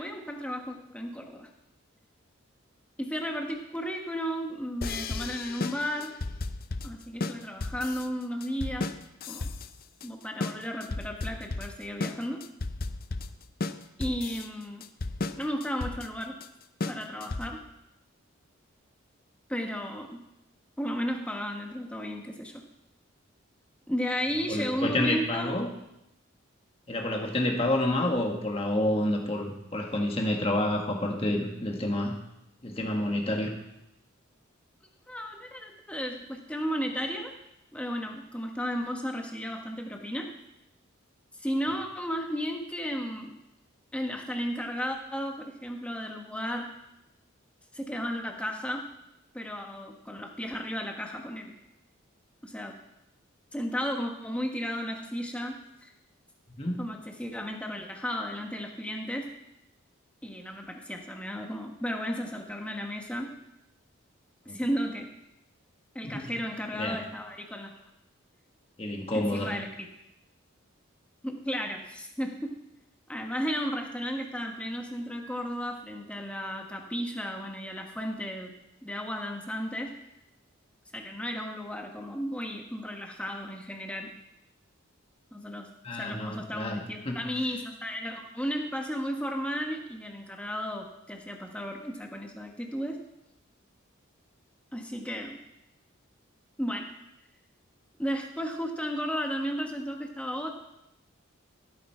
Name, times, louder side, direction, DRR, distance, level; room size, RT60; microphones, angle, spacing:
voice 1, 0.0-1.5 3.0-6.1 6.8-8.9 9.3-9.5 10.0-12.4 14.0-14.8 15.4-16.4 16.9-17.6 19.5-20.2 20.8-22.6 23.9-25.6 35.1-37.3 37.7-40.3 41.4-43.3 43.9-46.7 47.7-48.8 49.3-51.5 52.4-52.7 53.5-55.9 56.8-59.3 60.2-63.3 64.5-65.1 65.9-67.7 69.1-69.9 71.2-72.5 73.1-78.5 78.8-79.9 80.9-84.1 85.3-85.7 86.0-93.0 94.7-95.4 96.6-96.9 98.0-100.5, equal, 5° left, 2 dB, 1.1 m, -34 dB
sound 1, 4.8-17.7, left 3 dB, 45° left, 0.5 m, -35 dB
voice 2, 24.5-25.7 26.9-32.1 32.6-33.6 56.6-56.8 64.5-64.6 66.0-66.3 66.7-67.0 68.8-69.6 85.8-87.3, left 1 dB, 30° left, 1 dB, 1.5 m, -29 dB
15.0 x 9.1 x 4.4 m, 0.86 s
head